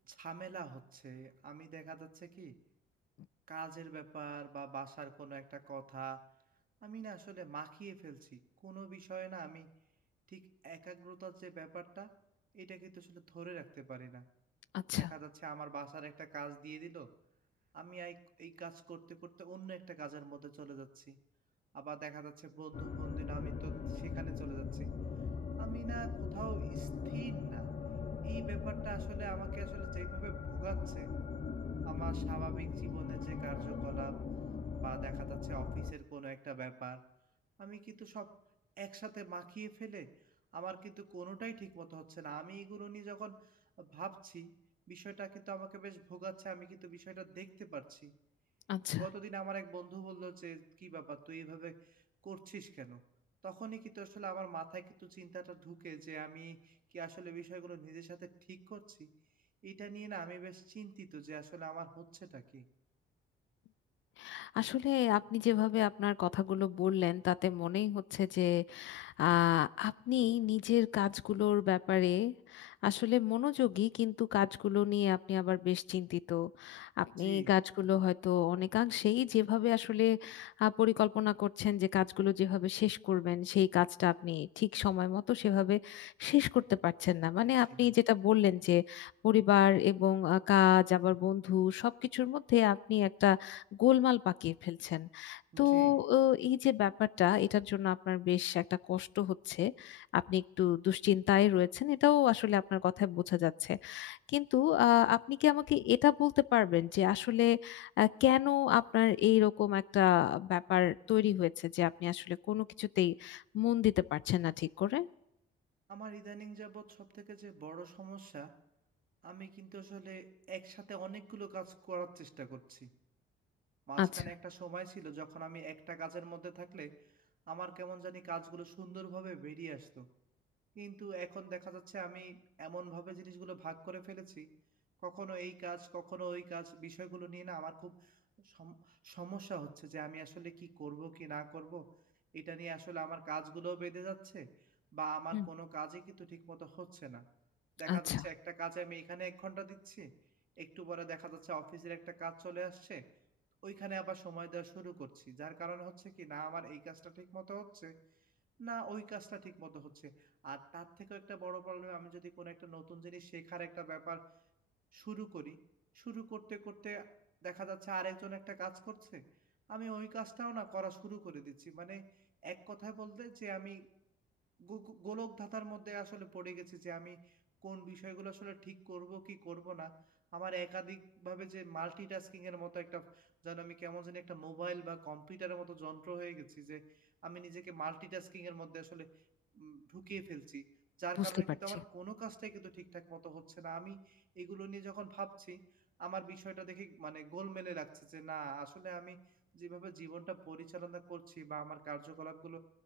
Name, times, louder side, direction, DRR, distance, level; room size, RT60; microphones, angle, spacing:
voice 1, 0.1-2.5 3.5-6.2 6.8-9.7 10.3-12.1 12.5-14.2 14.9-17.1 17.7-21.2 21.7-24.9 25.6-27.7 28.2-31.1 31.8-34.2 34.8-37.0 37.6-38.3 38.8-40.1 40.5-43.5 43.8-44.5 44.9-48.1 48.8-53.0 53.4-59.1 59.6-62.6 77.2-77.5 87.4-87.9 95.5-95.9 115.9-118.5 119.2-122.9 123.9-126.9 127.5-130.1 130.7-134.5 135.0-138.2 138.4-141.9 142.3-144.5 144.9-147.2 147.8-150.1 150.6-153.1 153.6-158.0 158.6-164.2 164.9-165.6 165.9-167.1 167.4-169.2 169.7-172.1 172.4-173.9 174.6-177.3 177.6-179.9 180.3-186.8 187.2-189.1 189.5-190.6 191.0-195.6 196.0-199.2 199.5-202.6, right 6 dB, 45° right, 6 dB, 1.6 m, -45 dB
voice 2, 14.7-15.1 48.7-49.1 64.2-115.1 124.0-124.2 145.3-145.4 147.9-148.2, left 13 dB, 70° left, 19 dB, 0.4 m, -29 dB
sound 1, 22.7-35.9, left 5 dB, 35° left, 0.8 m, -40 dB
19.0 x 11.5 x 3.7 m, 0.82 s
cardioid pair, 90°, 20 cm